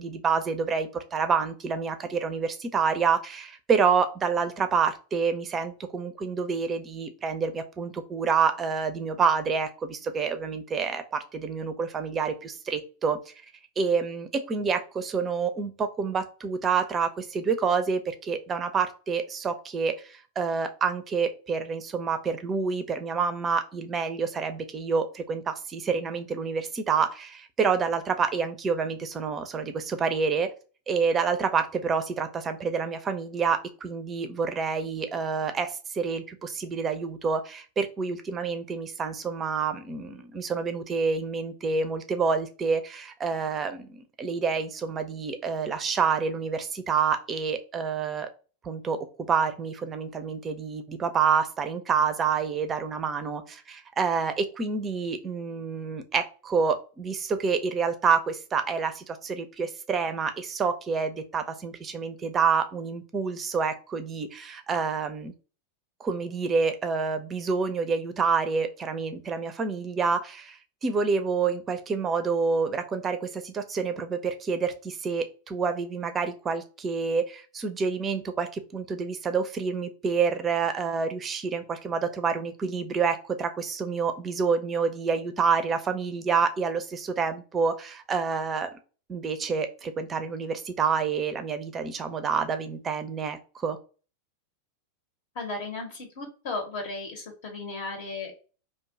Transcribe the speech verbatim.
di di base dovrei portare avanti la mia carriera universitaria, però dall'altra parte mi sento comunque in dovere di prendermi appunto cura, uhm, di mio padre, ecco, visto che ovviamente è parte del mio nucleo familiare più stretto. Ehm, e quindi ecco, sono un po' combattuta tra queste due cose perché da una parte so che, uhm, anche per insomma per lui, per mia mamma, il meglio sarebbe che io frequentassi serenamente l'università, però dall'altra pa e anch'io ovviamente sono sono di questo parere, e dall'altra parte però si tratta sempre della mia famiglia e quindi vorrei, uhm, essere il più possibile d'aiuto. Per cui ultimamente mi sta insomma mhmm, mi sono venute in mente molte volte, ehm, le idee insomma di, ehm, lasciare l'università e, uhm, punto occuparmi fondamentalmente di di papà, stare in casa e dare una mano. Ehm, e quindi, mhmm, ecco, visto che in realtà questa è la situazione più estrema e so che è dettata semplicemente da un impulso, ecco, di, ehm, come dire, uhm, bisogno di aiutare chiaramente la mia famiglia, ti volevo in qualche modo raccontare questa situazione proprio per chiederti se tu avevi magari qualche suggerimento, qualche punto di vista da offrirmi per, uhm, riuscire in qualche modo a trovare un equilibrio, ecco, tra questo mio bisogno di aiutare la famiglia e allo stesso tempo, uhm, invece frequentare l'università e la mia vita diciamo da da ventenne, ecco. Allora, innanzitutto vorrei sottolineare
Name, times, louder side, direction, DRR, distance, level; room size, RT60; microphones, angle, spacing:
voice 1, 0.0-13.3 13.8-30.5 30.9-48.3 48.6-65.3 66.0-88.7 89.1-93.8, right 5 dB, 25° right, 9 dB, 0.5 m, -28 dB
voice 2, 95.3-98.4, left 3 dB, 55° left, 3 dB, 0.7 m, -35 dB
2.6 x 2.3 x 3.7 m, 0.36 s
figure-of-eight pair, 90°, 0 cm